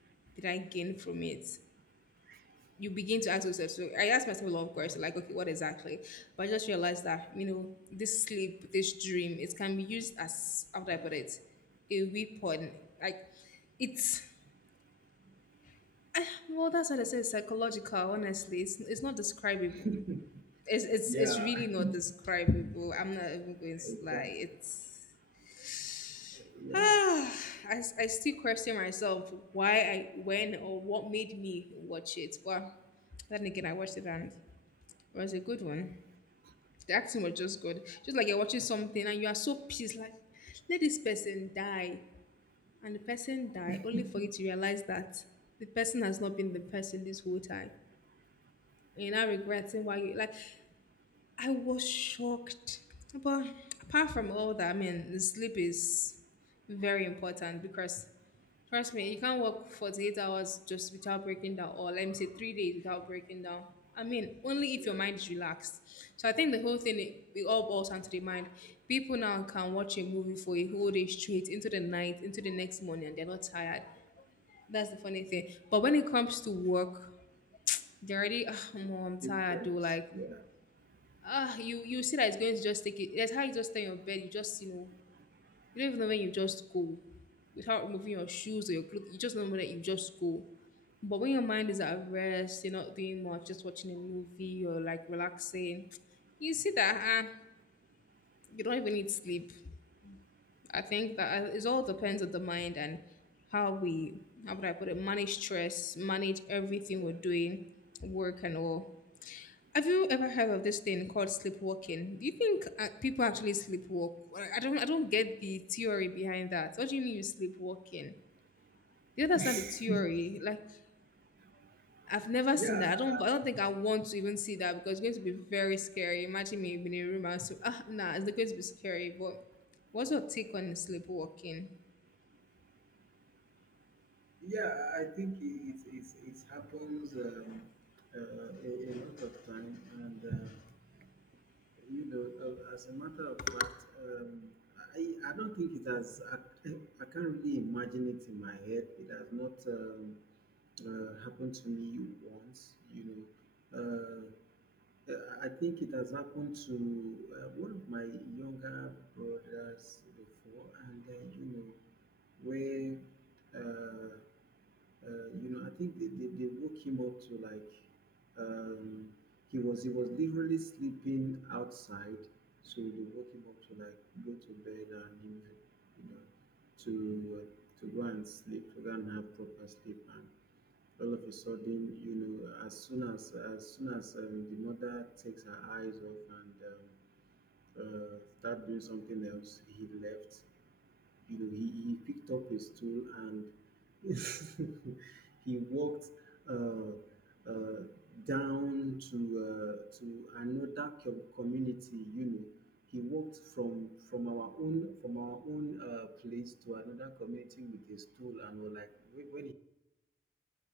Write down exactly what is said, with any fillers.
did I gain from it? You begin to ask yourself. So I asked myself a lot of questions, like, okay, what exactly? But I just realized that, you know, this sleep, this dream, it can be used as, how do I put it, a weapon. Like, it's, well, that's what I say, psychological, honestly. It's, it's not describable. It's, it's, it's Yeah, really not describable. I'm not even going to lie. exactly. It's, I, I still question myself why I, when, or what made me watch it. But then again, I watched it and it was a good one. The acting was just good. Just like you're watching something and you are so pissed, like, let this person die. And the person die, only for you to realize that the person has not been the person this whole time. And you're now regretting why you, like, I was shocked. But apart from all that, I mean, the sleep is very important because, trust me, you can't work forty-eight hours just without breaking down, or let me say three days without breaking down. I mean, only if your mind is relaxed. So I think the whole thing, it, it all boils down to the mind. People now can watch a movie for a whole day straight into the night, into the next morning, and they're not tired. That's the funny thing. But when it comes to work, they're already, oh, I'm tired, though. Like, Yeah. ah, you you see that it's going to just take it. That's how you just stay in your bed. You just, you know, you don't even know when you just go without removing your shoes or your clothes. You just know that you just go. But when your mind is at rest, you're not doing much, just watching a movie or like relaxing. You see that ah, you don't even need sleep. I think that uh, it all depends on the mind and how we, how would I put it, manage stress, manage everything we're doing, work and all. Have you ever heard of this thing called sleepwalking? Do you think uh, people actually sleepwalk? I don't. I don't get the theory behind that. What do you mean you sleepwalking? Do you understand the theory? Like, I've never seen Yeah. that. I don't. I don't think I want to even see that because it's going to be very scary. Imagine me in a room and so ah nah, it's going to be scary. But what's your take on sleepwalking? Yeah, I think it it, it, it happens um, uh, a, a lot of time, and uh, you know, uh, as a matter of fact, um, I I don't think it has. I, I can't really imagine it in my head. It has not um, uh, happened to me once. You know, uh, uh, I think it has happened to uh, one of my younger brothers before, and then you know, where. Uh, uh, you know, I think they, they, they woke him up to like um, he was he was literally sleeping outside, so they woke him up to like go to bed and him, you know, to uh, to go and sleep, to go and have proper sleep, and all of a sudden, you know, as soon as as soon as um, the mother takes her eyes off and um, uh, start doing something else, he left. You know, he, he picked up his tool and he walked uh, uh, down to uh, to another co- community. You know, he walked from from our own from our own uh, place to another community with his tool and was like when when he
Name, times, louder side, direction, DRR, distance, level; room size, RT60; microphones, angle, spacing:
voice 1, 0.4-1.6 2.8-11.4 11.9-13.5 13.8-14.3 16.1-19.9 20.7-24.5 25.5-26.4 26.7-32.7 33.3-34.3 35.1-35.9 36.9-42.0 42.8-45.2 45.8-47.7 49.0-50.6 51.4-52.8 53.2-56.1 56.7-58.0 58.7-63.7 63.9-74.0 74.7-77.1 77.7-80.0 81.2-84.9 85.8-87.0 87.5-90.4 91.0-95.8 96.4-97.3 98.5-99.7 100.0-100.2 100.7-103.0 103.5-107.6 108.0-108.8 109.2-118.1 119.2-120.6 122.1-129.4 129.9-131.7 138.9-139.2 143.5-143.6, left 4 dB, 45° left, 11 dB, 0.5 m, -34 dB
voice 2, 19.7-20.2 21.0-21.9 23.8-24.5 26.4-26.9 43.7-44.3 64.7-65.0 79.2-79.7 80.1-80.4 107.0-107.2 119.3-120.0 122.5-123.3 134.4-137.6 138.1-140.5 141.9-143.7 144.0-144.5 144.8-146.8 147.1-150.1 150.8-152.5 152.9-153.2 153.7-154.3 155.1-159.8 160.5-161.7 162.4-163.0 163.5-164.2 165.0-167.6 168.4-169.1 169.5-172.2 172.8-175.4 176.0-176.2 176.9-177.5 177.8-180.2 181.0-186.8 187.8-189.4 189.8-190.2 191.3-192.0 192.3-193.4 194.0-194.9 195.5-196.0 196.5-197.0 197.5-197.9 198.2-202.5 202.9-203.3 203.6-208.9 209.1-209.5, right 3 dB, 55° right, 16 dB, 0.5 m, -40 dB
16.0 x 7.5 x 6.5 m, 1.1 s
head